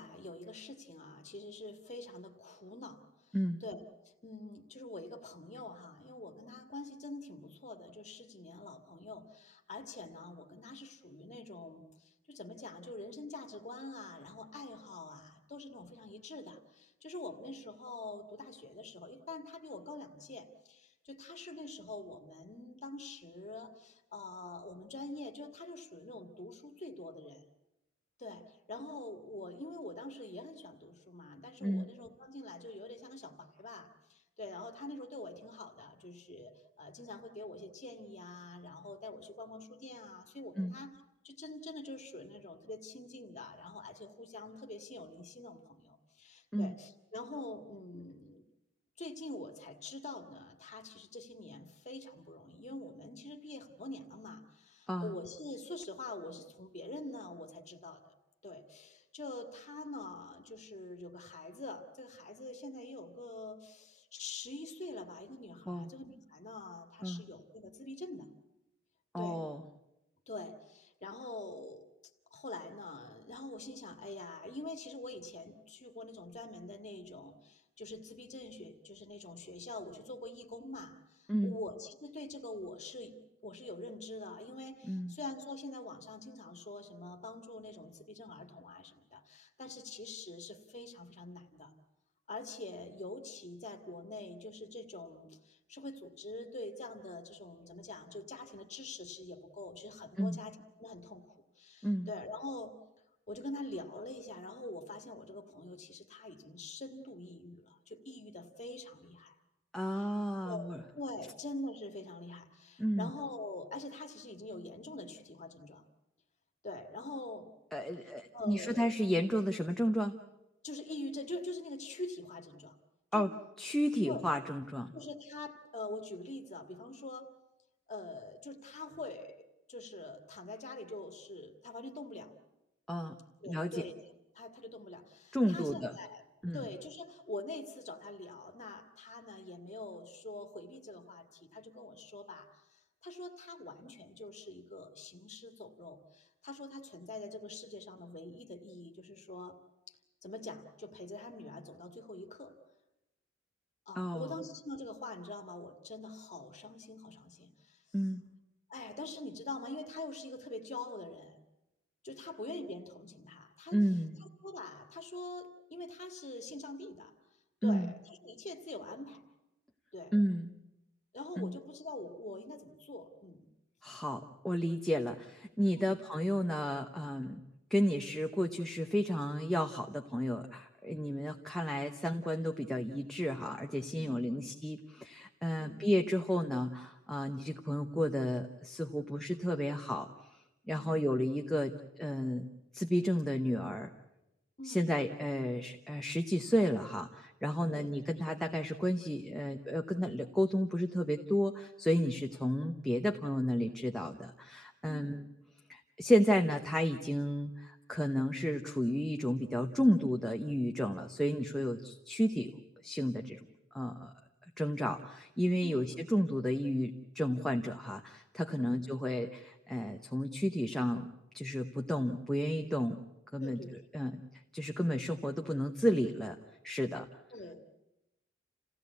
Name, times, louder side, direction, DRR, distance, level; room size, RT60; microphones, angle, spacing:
voice 1, 0.0-27.4 28.2-41.0 41.2-48.5 49.0-58.1 58.4-68.3 69.2-69.5 70.3-71.9 72.3-91.7 92.3-102.8 103.3-109.4 109.9-110.1 110.4-115.8 116.6-117.5 118.3-118.9 120.6-122.8 123.1-123.3 124.1-124.2 124.9-127.3 127.9-132.3 133.4-149.6 149.9-150.0 150.2-152.6 153.9-157.8 158.7-161.4 162.0-163.9 164.4-167.1 167.6-169.2 169.9-170.1 171.1-173.5 175.7-176.0 184.0-184.4 185.6-185.9 190.7-191.1 194.6-194.9 197.7-197.9 204.9-205.2 215.6-215.9 218.6-218.9 223.4-223.7 227.3-227.7, left 2 dB, 40° left, 4 dB, 1.9 m, -45 dB
voice 2, 69.1-69.6 81.3-81.5 84.9-85.1 100.2-100.4 101.8-102.1 109.7-110.8 112.8-113.1 117.7-120.1 123.1-123.3 123.6-124.9 132.9-133.1 133.5-133.7 135.3-135.9 136.4-136.6 154.0-154.3 157.9-158.2 163.7-164.2 167.6-167.9 170.1-170.5 171.4-171.6 173.8-177.4 177.7-190.1 190.7-192.4 192.7-193.9 194.7-205.1 205.7-212.5 212.8-213.4 213.7-214.1 214.6-221.1 221.3-223.0 223.3-223.6 223.9-224.2 224.5-226.4 226.6-227.0, equal, ahead, 2 dB, 1.0 m, -32 dB
28.5 x 16.5 x 8.3 m, 0.91 s
head